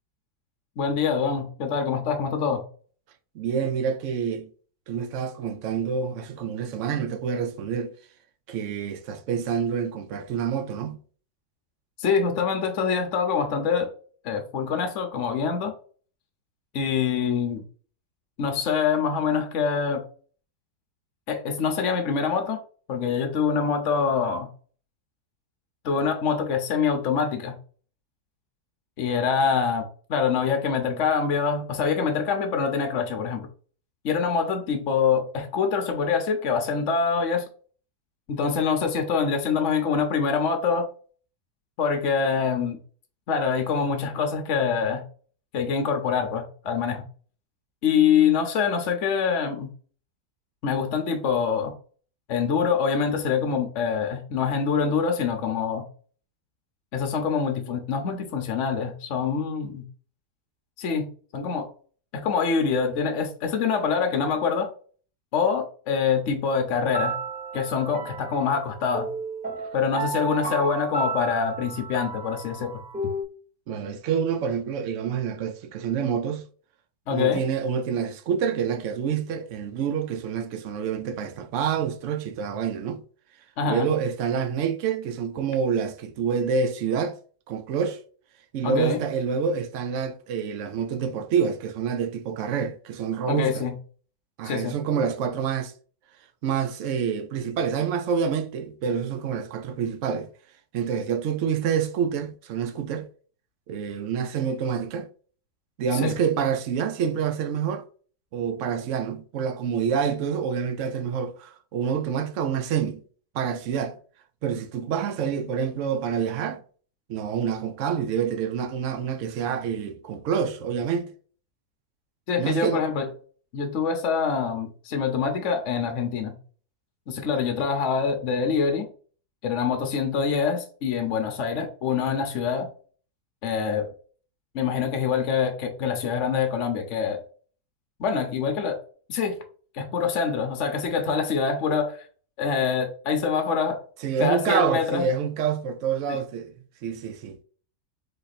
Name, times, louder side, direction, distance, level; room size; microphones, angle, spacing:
voice 1, 0.8-2.6 12.0-13.9 14.2-15.7 16.7-17.6 18.4-20.0 21.3-22.6 22.9-24.5 25.8-27.5 29.0-33.5 34.0-37.5 38.3-40.9 41.8-42.8 43.3-45.0 45.5-47.0 47.8-49.7 50.6-51.8 52.3-55.8 56.9-59.8 60.8-61.7 62.1-64.7 65.3-67.1 67.5-69.1 69.7-72.7 77.1-77.4 83.6-83.9 88.6-89.0 93.3-93.7 94.4-94.7 105.9-106.1 122.3-123.1 123.5-126.3 127.1-128.9 129.4-132.7 133.4-133.9 134.5-137.2 138.0-138.8 139.1-139.4 139.7-142.0 142.4-143.8 144.2-145.1 146.1-146.2, left 6 dB, 55° left, 0.9 m, -25 dB
voice 2, 3.3-4.5 4.9-7.9 8.5-11.0 73.7-76.4 77.1-83.0 83.7-87.2 87.5-88.0 88.5-93.7 94.4-95.7 96.4-100.3 100.7-103.1 103.7-105.1 105.8-107.8 108.3-113.0 113.3-114.0 114.4-116.6 117.1-121.1 122.4-122.8 144.0-146.5 146.8-147.4, right 7 dB, 65° right, 0.8 m, -27 dB
sound 1, 66.8-73.2, right 3 dB, 5° right, 0.9 m, -33 dB
3.6 x 3.4 x 4.0 m
omnidirectional pair, 1.8 m